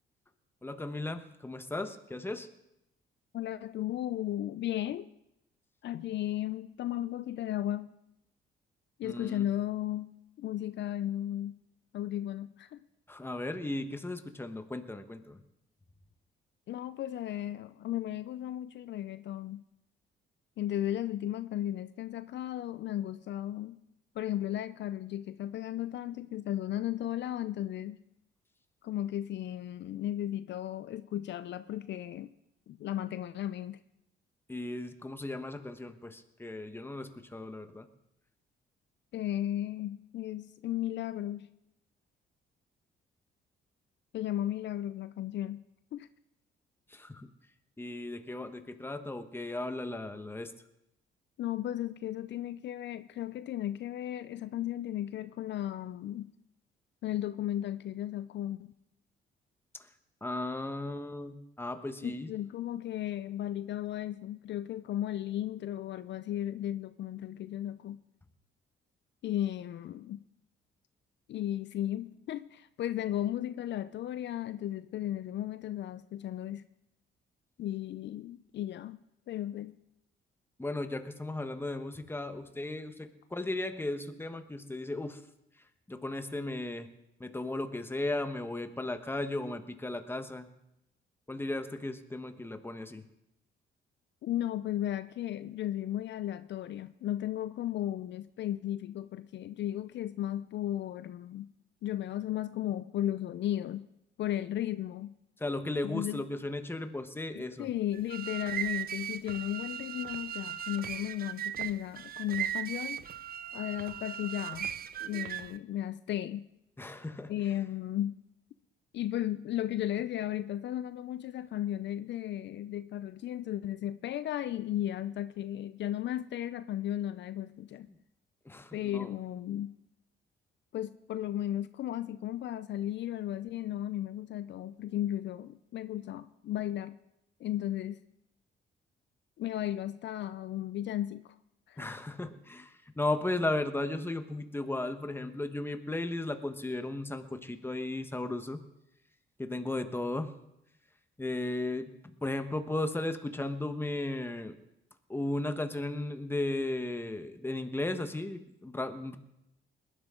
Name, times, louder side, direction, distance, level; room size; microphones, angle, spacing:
voice 1, 0.6-2.5 9.0-9.5 13.1-15.4 34.5-37.9 46.9-47.3 47.8-50.5 60.2-62.3 80.6-85.2 85.9-86.9 87.2-90.5 91.3-93.0 105.4-107.7 116.8-117.3 127.9-128.0 128.4-129.1 141.8-148.6 149.4-150.3 151.2-151.9 152.2-154.5 155.1-159.2, left 2 dB, 10° left, 1.1 m, -35 dB
voice 2, 3.3-5.1 5.8-8.0 9.0-11.6 11.9-12.8 16.7-19.6 20.6-23.8 24.2-28.0 28.8-32.3 32.7-33.8 39.1-41.5 44.1-45.6 45.9-46.1 51.4-56.3 57.0-58.7 62.0-68.0 69.2-70.2 71.3-76.7 77.6-79.0 79.3-79.8 94.2-101.5 101.8-103.9 104.2-105.2 105.8-106.3 107.3-113.0 113.5-114.7 115.0-116.5 117.3-118.2 118.9-127.9 128.7-129.7 130.7-137.0 137.4-138.0 139.4-141.3 141.7-141.9, left 12 dB, 65° left, 0.5 m, -35 dB
willow-flute, 107.9-115.6, right 10 dB, 50° right, 0.6 m, -38 dB
20.5 x 11.5 x 3.7 m
cardioid pair, 90°, 20 cm